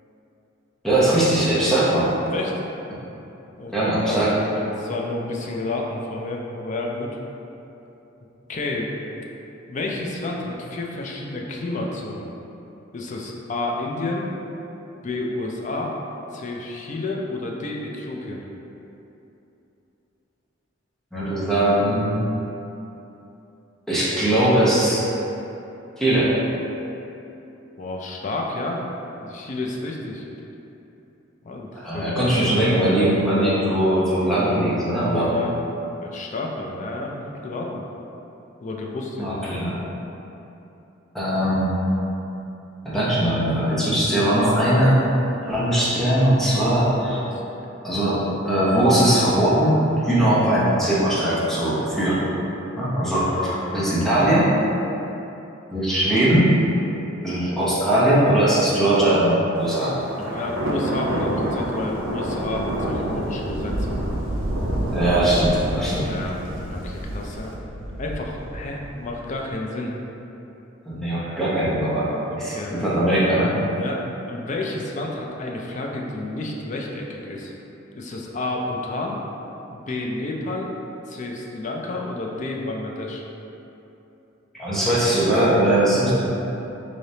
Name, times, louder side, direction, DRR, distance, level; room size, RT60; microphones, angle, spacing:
voice 1, 0.8-2.1 3.7-4.3 21.1-22.1 23.9-25.1 26.0-26.3 31.7-35.3 39.2-39.7 41.1-41.7 42.8-45.0 45.5-47.2 47.8-52.2 52.8-54.5 55.7-56.5 57.2-60.0 64.9-66.0 70.8-73.6 84.5-86.1, right 1 dB, ahead, -9 dB, 0.8 m, -20 dB
voice 2, 2.3-2.6 3.6-7.1 8.5-8.9 9.7-12.3 12.9-14.3 15.0-15.9 16.3-18.4 27.8-28.8 29.2-30.3 31.4-32.3 35.2-35.5 36.0-37.8 38.6-39.6 47.0-47.4 53.0-54.2 60.2-64.0 66.0-67.5 68.0-69.9 72.3-72.7 73.8-77.5 78.0-79.2 79.7-80.7 81.1-83.2, left 2 dB, 40° left, -1 dB, 0.4 m, -30 dB
Thunder, 59.5-69.4, right 1 dB, 85° right, 0.6 m, -28 dB
3.8 x 3.3 x 2.7 m, 3.0 s
head